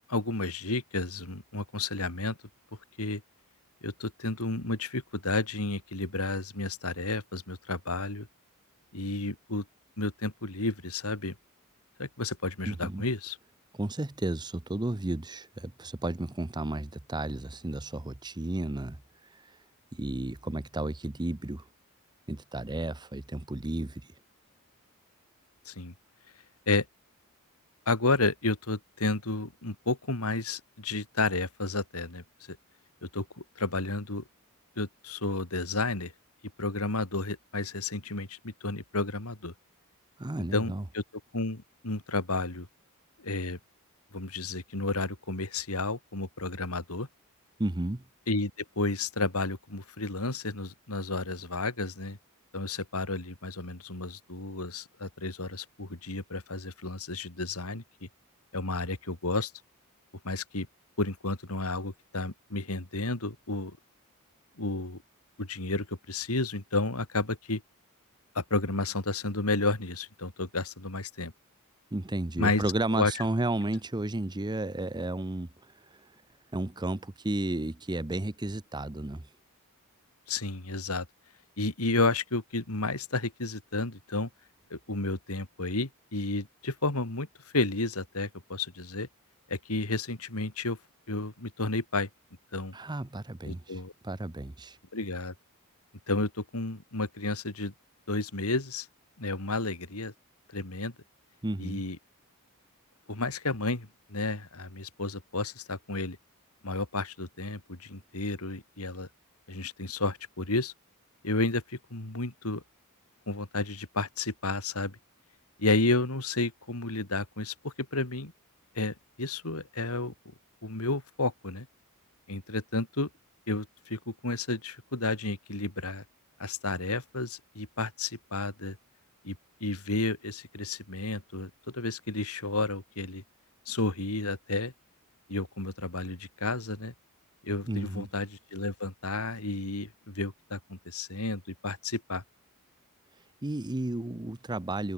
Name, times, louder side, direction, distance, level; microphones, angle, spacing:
voice 1, 0.0-2.4 3.0-3.2 3.8-8.3 8.9-9.6 10.0-11.4 12.0-13.4 25.7-25.9 26.7-26.9 27.9-32.6 33.0-33.3 33.6-34.2 34.8-36.1 36.6-39.5 40.5-41.0 41.3-42.7 43.2-43.6 44.1-47.1 48.3-52.2 52.5-57.8 58.5-59.5 60.2-60.7 61.0-63.8 64.6-65.0 65.4-67.6 68.3-71.3 72.4-72.6 72.9-73.1 80.3-81.1 81.6-84.3 84.7-87.3 87.5-89.1 89.5-90.8 91.1-92.1 92.5-92.7 93.4-93.9 94.9-95.3 96.1-97.7 98.1-98.9 99.2-100.1 100.5-100.9 101.6-102.0 103.1-106.2 106.6-109.1 109.5-110.7 111.2-112.6 113.3-115.0 115.6-118.3 118.7-120.1 120.6-121.7 122.3-123.1 123.5-126.0 126.4-128.8 129.2-133.2 133.7-134.7 135.3-136.9 137.4-142.2, left 2 dB, 80° left, 3.0 m, -31 dB
voice 2, 12.7-13.1 13.8-19.0 19.3-19.4 19.9-21.6 22.3-24.0 40.2-40.8 47.6-48.0 71.9-75.5 75.9-76.0 76.5-79.3 92.7-93.8 94.0-94.8 101.4-101.8 137.7-138.1 143.4-144.9, right 1 dB, 20° right, 0.8 m, -33 dB
head